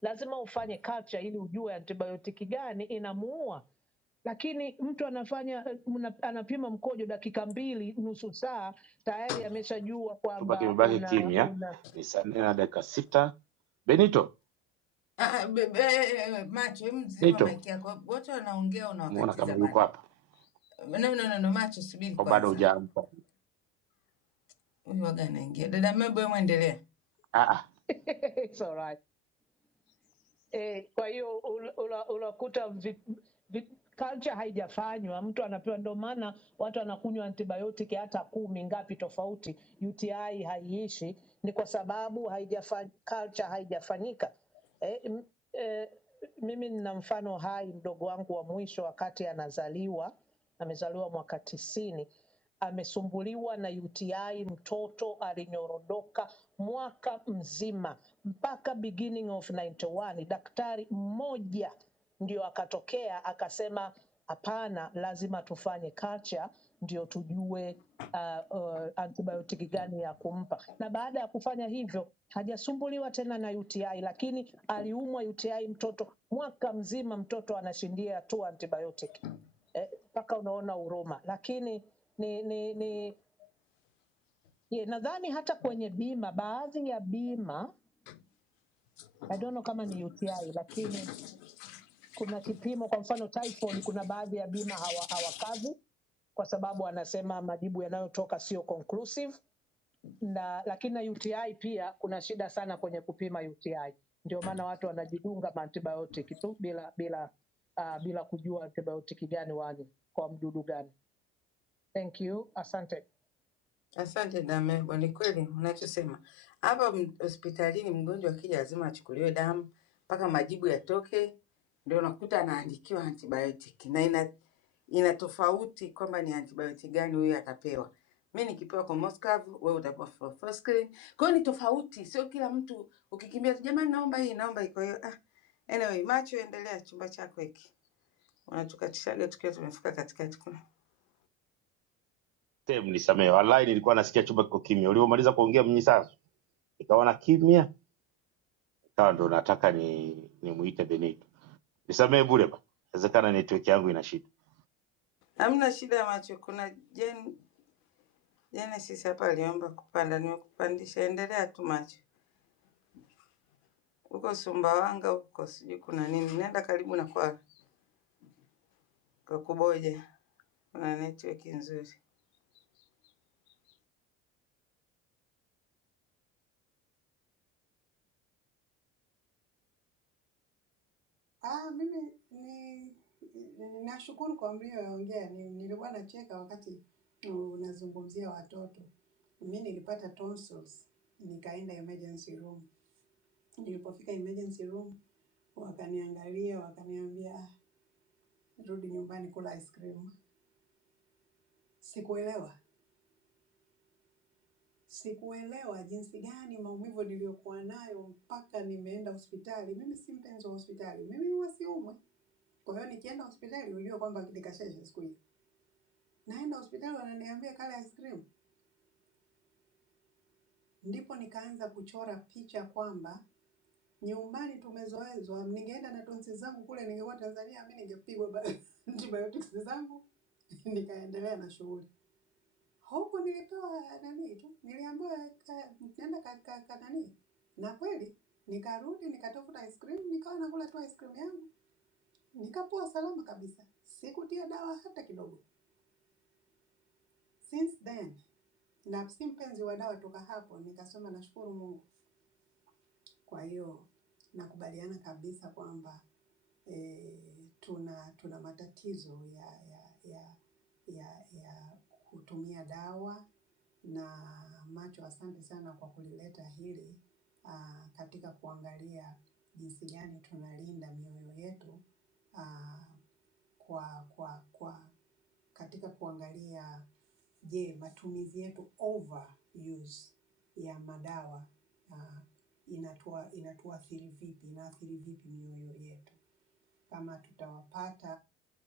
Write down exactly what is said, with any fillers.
lazima ufanye culture ili ujue antibiotiki gani inamuua. Lakini mtu anafanya anapima mkojo dakika mbili nusu saa tayari ameshajua kwamba tupate mbaki kimya. Ni saa nne na dakika sita. Benito. Ah macho mzima mike yako. Wote wanaongea unawakatiza. Mbona kama yuko hapa? No no no no macho subiri kwanza. Bado hujaamka. Huyu waga anaingia. Dada Mebo muendelea. Ah ah. It's all right. Eh kwa hiyo unakuta culture haijafanywa, mtu anapewa, ndio maana watu wanakunywa antibiotic hata kumi ngapi tofauti, U T I haiishi, ni kwa sababu haijafanyika, culture haijafanyika. Eh, eh, mimi nina mfano hai, mdogo wangu wa mwisho wakati anazaliwa, amezaliwa mwaka tisini, amesumbuliwa na U T I, mtoto alinyorodoka mwaka mzima mpaka beginning of ninety one. Daktari mmoja ndio akatokea akasema hapana, lazima tufanye culture ndio tujue uh, uh, antibiotiki gani ya kumpa. Na baada ya kufanya hivyo hajasumbuliwa tena na U T I, lakini aliumwa U T I mtoto mwaka mzima, mtoto anashindia tu antibiotic mpaka eh, unaona huruma. Lakini ni ni, ni ye, nadhani hata kwenye bima, baadhi ya bima, I don't know kama ni U T I, lakini kuna kipimo, kwa mfano typhoid, kuna baadhi ya bima hawa hawakazi kwa sababu anasema majibu yanayotoka sio conclusive. Na lakini na U T I pia kuna shida sana kwenye kupima U T I, ndio maana watu wanajidunga antibiotic tu bila bila uh, bila kujua antibiotic gani wale kwa mdudu gani. Thank you, asante. Asante Dame, ni kweli unachosema. Hapa hospitalini mgonjwa akija lazima achukuliwe damu mpaka majibu yatoke, ndio unakuta anaandikiwa antibiotic, na ina ina tofauti kwamba ni antibiotic gani huyu atapewa. Mimi nikipewa kwa Moscav, wewe utapewa for Foscrin. Kwa hiyo ni tofauti, sio kila mtu ukikimbia jamani naomba hii naomba hii. Kwa hiyo ah anyway, macho endelea chumba chako hiki. Unatukatishaga tukiwa tumefika katikati kuna. Tem nisamee, wallahi nilikuwa nasikia chumba kiko kimya. Uliomaliza kuongea mnyisazo nikaona kimya, nikawa ndo nataka ni nimuite Benito. Nisamee bure ba, inawezekana network yangu ina shida. Hamna shida ya macho. Kuna Jen Genesis hapa aliomba kupanda, nimekupandisha, endelea tu macho. Uko Sumbawanga huko sijui kuna nini, nenda karibu na kwa kwa Kuboja, kuna network nzuri. Ah, mimi ni nashukuru kwa mlioongea. Nilikuwa nacheka wakati unazungumzia watoto. Mimi nilipata tonsils, nikaenda emergency room. Nilipofika emergency room wakaniangalia, wakaniambia rudi nyumbani kula ice cream. Sikuelewa. Sikuelewa jinsi gani maumivu niliyokuwa nayo mpaka nimeenda hospitali. Mimi si mpenzi wa hospitali. Mimi wasiumwe. Kwa hiyo nikienda hospitali unajua kwamba nikasheshe siku hiyo. Naenda hospitali wananiambia kala ice cream. Ndipo nikaanza kuchora picha kwamba nyumbani tumezoezwa, ningeenda na tonsils zangu kule ningekuwa Tanzania mimi ningepigwa antibiotics zangu nikaendelea na shughuli. Huko nilipewa nani tu, niliambiwa nenda kaka ka, nani. Na kweli nikarudi nikatafuta ice cream, nikawa nakula tu ice cream yangu. Nikapoa salama kabisa. Sikutia dawa hata kidogo. Since then, na si mpenzi wa dawa toka hapo, nikasema nashukuru Mungu. Kwa hiyo nakubaliana kabisa kwamba e, tuna tuna matatizo ya ya ya ya, ya kutumia dawa. Na macho, asante sana kwa kulileta hili aa, katika kuangalia jinsi gani tunalinda mioyo yetu aa, kwa kwa kwa katika kuangalia je matumizi yetu overuse ya madawa uh, inatua inatuathiri vipi, inaathiri vipi mioyo yetu. Kama tutawapata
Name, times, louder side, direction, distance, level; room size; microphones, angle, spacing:
voice 1, 0.0-3.6 4.2-11.7 28.1-29.0 30.5-33.2 33.5-33.7 34.0-41.1 41.4-44.3 44.8-45.2 45.5-50.1 50.6-52.1 52.6-58.0 58.2-61.8 62.2-63.9 64.3-66.5 66.8-67.8 68.1-72.0 72.3-79.1 79.7-81.9 82.2-83.2 84.7-87.7 89.3-91.1 92.2-95.7 96.4-99.4 100.2-103.9 104.2-107.3 107.8-109.9 110.2-110.9 111.9-113.0, right 1 dB, 5° left, 0.3 m, -37 dB
voice 2, 10.6-11.5 12.0-13.3 13.9-14.3 17.2-17.5 19.1-19.9 22.2-23.1 27.3-27.7 142.7-146.1 146.9-147.7 149.0-151.1 151.9-152.6 152.9-154.2, right 15 dB, 50° right, 0.5 m, -25 dB
voice 3, 15.2-19.7 20.8-22.6 24.9-26.8 68.0-68.1 79.2-79.4 88.1-88.2 89.0-89.3 89.9-90.0 90.8-91.9 92.1-92.2 93.7-93.8 94.7-95.4 100.0-100.2 104.4-104.5 114.0-119.7 120.1-121.4 121.9-124.3 124.9-127.9 128.3-132.9 133.1-135.2 135.7-137.7 138.5-140.6 155.4-157.3 158.5-162.0 164.1-167.4 169.3-170.1 170.7-171.9, left 13 dB, 75° left, 0.8 m, -32 dB
voice 4, 181.4-186.8 187.2-188.9 189.4-190.8 191.2-192.7 193.6-195.0 195.6-197.6 198.6-200.2 201.8-202.6 204.9-212.0 212.7-215.2 216.3-218.2 220.8-223.2 224.0-228.6 228.9-230.0 230.5-231.9 232.8-237.1 237.6-238.1 238.5-241.5 242.3-245.4 247.5-248.1 248.8-251.8 253.3-253.8 254.3-256.0 256.7-260.4 260.9-263.2 263.8-267.0 267.4-269.1 269.5-271.8 272.3-273.0 273.6-274.9 275.6-276.8 277.4-280.1 280.6-281.5 281.9-282.2 282.7-286.0 286.9-288.2, right 4 dB, 80° right, 2.1 m, -42 dB
7.2 x 2.8 x 4.8 m
hypercardioid pair, 70°, 32 cm